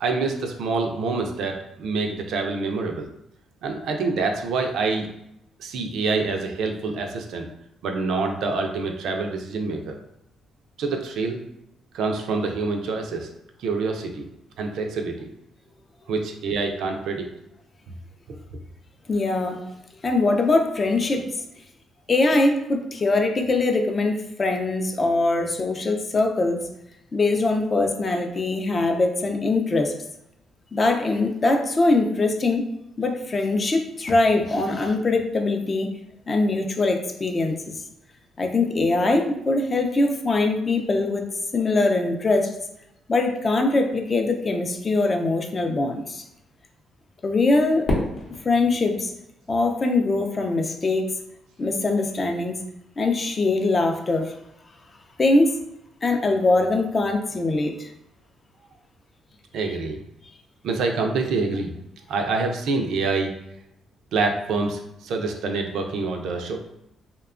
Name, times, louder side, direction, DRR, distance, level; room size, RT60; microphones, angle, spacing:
voice 1, 0.0-3.1 3.6-5.1 5.6-7.5 7.8-9.9 10.8-11.4 11.9-13.3 13.6-14.3 14.6-15.3 16.1-17.2 59.5-60.0 60.6-61.7 62.1-63.3 64.1-66.6, right 3 dB, 75° right, 3 dB, 0.4 m, -26 dB
voice 2, 19.1-19.6 20.0-21.3 22.1-26.6 27.1-29.9 30.7-32.6 33.0-35.9 36.3-37.8 38.4-41.2 41.5-42.5 43.1-46.2 47.2-47.9 48.4-49.1 49.5-51.1 51.6-52.6 53.0-54.3 55.2-55.6 56.0-57.9, left 2 dB, 35° left, 4 dB, 0.4 m, -22 dB
Fireworks, 47.8-50.2, left 1 dB, 70° left, 0.7 m, -30 dB
2.8 x 2.2 x 2.4 m, 0.80 s
cardioid pair, 90°, 0 cm